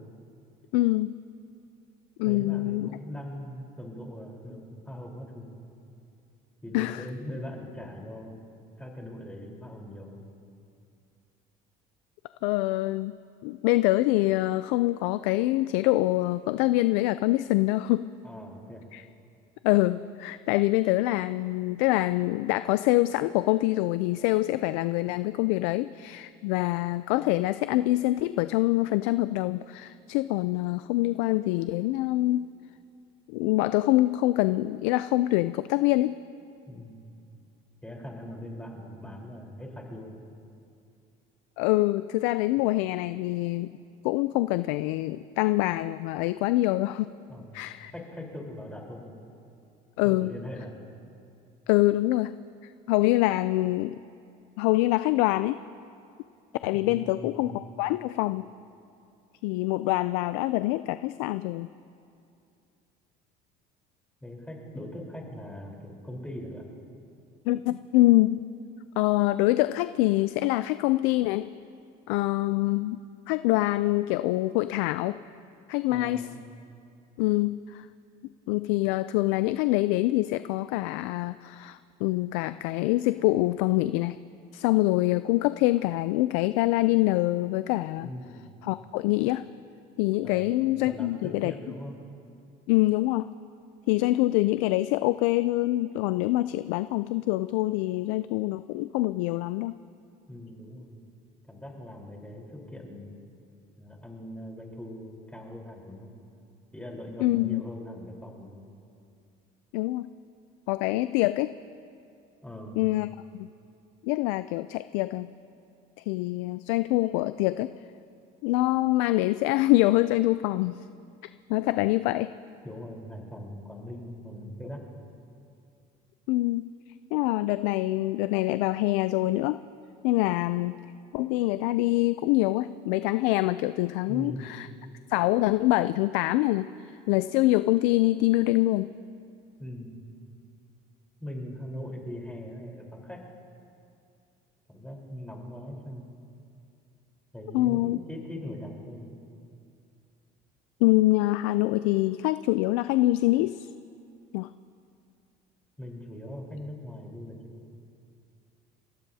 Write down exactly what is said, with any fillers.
Ừm. Thấy bạn ấy Ừm. cũng đăng rầm rộ là được hoa hồng các thứ. Thì bên bên bên bạn trả cho các cái đội đấy hoa hồng nhiều không? Ờ, bên tớ thì, ờ, không có cái chế độ, ờ, cộng tác viên với cả commission đâu. À, thế à? Ừ, tại vì bên tớ là tức là đã có sale sẵn của công ty rồi thì sale sẽ phải là người làm cái công việc đấy. Và có thể là sẽ ăn incentive ở trong phần trăm hợp đồng, chứ còn, ờ, không liên quan gì đến, ờm bọn tớ không không cần ý là không tuyển cộng tác viên ấy. Ừm. Thế khả năng là bên bạn bán là hết sạch luôn. Ừ, thực ra đến mùa hè này thì cũng không cần phải đăng bài hoặc là ấy quá nhiều đâu. Ờ, khách khách tự vào đặt thôi, không phải Ừ, liên hệ à? ừ, đúng rồi. Hầu như là hầu như là khách đoàn ấy, tại vì bên tớ cũng không có Ừm. quá nhiều phòng, thì một đoàn vào đã gần hết cả khách sạn rồi. Thế khách đối tượng khách là kiểu công ty rồi ạ? Ừm. Ờ, đối tượng khách thì sẽ là khách công ty này, ờm, khách đoàn kiểu hội thảo, khách Ờ, MICE. Ừm. Ừ, thì ờ, thường là những khách đấy đến thì sẽ có cả ừm, cả cái dịch vụ phòng nghỉ này, xong rồi ờ, cung cấp thêm cả những cái gala dinner với cả ừm, họp hội nghị á, thì những gọi là cái doanh gọi thu là từ sự cái đấy. kiện đúng không? Ừ, đúng rồi, thì doanh thu từ những cái đấy sẽ ok hơn, còn nếu mà chỉ bán phòng thông thường thôi thì doanh thu nó cũng không được nhiều lắm đâu. Ừm, đúng rồi. Cảm giác làm mấy cái sự kiện ờ, ăn ờ, doanh thu cao hơn hẳn đúng không? Ý là lợi nhuận nó Ừ, nhiều hơn hẳn cái phòng luôn. đúng rồi, có cái tiệc ấy. Ờ, Ừ, đúng rồi. nhất là kiểu chạy tiệc à, thì doanh thu của tiệc ấy nó mang đến sẽ nhiều hơn doanh thu phòng, nói thật là như vậy. Đúng rồi, Hải Phòng, Quảng Ninh còn siêu đắt. Ừ. Thế là đợt này đợt này lại vào hè rồi nữa, nên là công ty người ta đi cũng nhiều ấy, mấy tháng hè mà kiểu từ tháng Ừm, sáu tháng bảy tháng tám này là siêu nhiều công ty đi team building luôn. ừm. Mình Hà Nội thì hè này vắng khách, cảm giác nóng quá xong thấy Ừ. ít ít người đặt hơn. Ừ, nhà Hà Nội thì khách chủ yếu là khách business nhỉ? Mình chủ yếu là khách nước ngoài du lịch.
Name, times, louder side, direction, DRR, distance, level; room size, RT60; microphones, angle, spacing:
voice 1, 0.7-1.1 2.2-2.9 6.7-7.0 12.4-13.1 13.4-18.1 18.9-19.0 19.6-32.5 33.3-36.2 41.6-43.7 44.0-47.1 47.5-47.9 50.0-50.3 51.7-52.4 52.6-54.0 54.6-55.6 56.6-58.5 59.4-61.7 67.5-68.5 69.0-71.5 72.1-73.0 73.3-75.2 75.7-76.3 77.2-77.9 78.5-84.2 84.5-88.1 88.6-89.4 90.0-91.5 92.7-93.3 93.9-99.7 107.2-107.7 109.7-110.1 110.7-111.5 112.8-113.1 113.3-113.5 114.0-115.3 116.0-117.7 118.4-120.8 121.5-122.3 126.3-126.7 127.1-129.6 130.0-130.8 131.1-134.7 135.1-138.9 147.5-148.0 150.8-153.7 154.3-154.5, left 18 dB, 85° left, 13 dB, 0.4 m, -25 dB
voice 2, 2.2-5.6 6.6-8.4 8.8-10.2 18.2-18.8 36.7-37.0 37.8-40.2 47.3-47.6 47.9-49.0 50.0-50.7 56.7-57.6 64.2-66.6 75.9-76.4 88.0-88.5 90.2-90.5 90.8-91.9 100.3-100.9 101.5-103.1 103.8-106.1 106.7-108.6 112.4-112.8 122.6-124.8 134.1-134.5 139.6-140.0 141.2-143.2 144.7-146.2 147.3-149.2 155.8-157.5, left 1 dB, 5° left, -1 dB, 3.9 m, -41 dB
30.0 x 16.0 x 2.8 m, 2.5 s
supercardioid pair, 100°, 19 cm